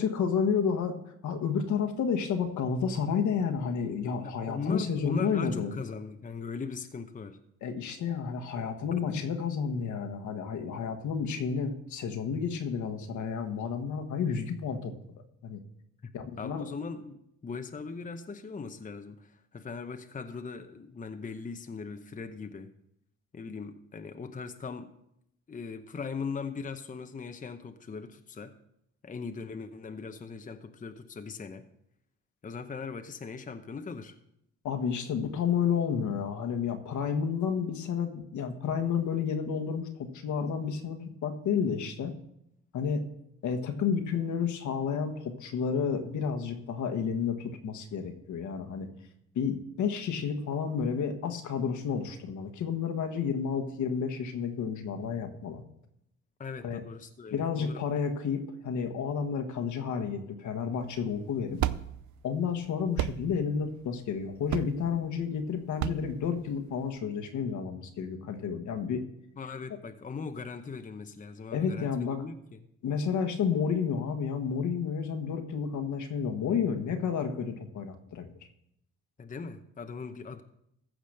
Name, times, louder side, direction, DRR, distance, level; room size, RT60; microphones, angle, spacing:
voice 1, 0.0-5.7 7.6-15.6 16.1-16.6 34.6-42.1 42.7-43.0 43.4-48.9 49.3-55.6 56.6-56.8 57.3-61.6 62.2-69.0 71.5-72.2 72.8-78.3, left 6 dB, 70° left, 7 dB, 1.5 m, -31 dB
voice 2, 4.2-7.4 9.1-9.2 16.0-16.1 16.4-22.7 23.3-24.9 25.5-28.5 29.0-31.6 32.4-34.1 56.4-57.8 69.4-72.6 79.2-80.4, left 5 dB, 25° left, 8 dB, 0.8 m, -39 dB
sound 1, 60.8-67.0, right 13 dB, 70° right, 0.6 m, -35 dB
15.0 x 5.1 x 6.5 m, 0.77 s
cardioid pair, 90°, 30 cm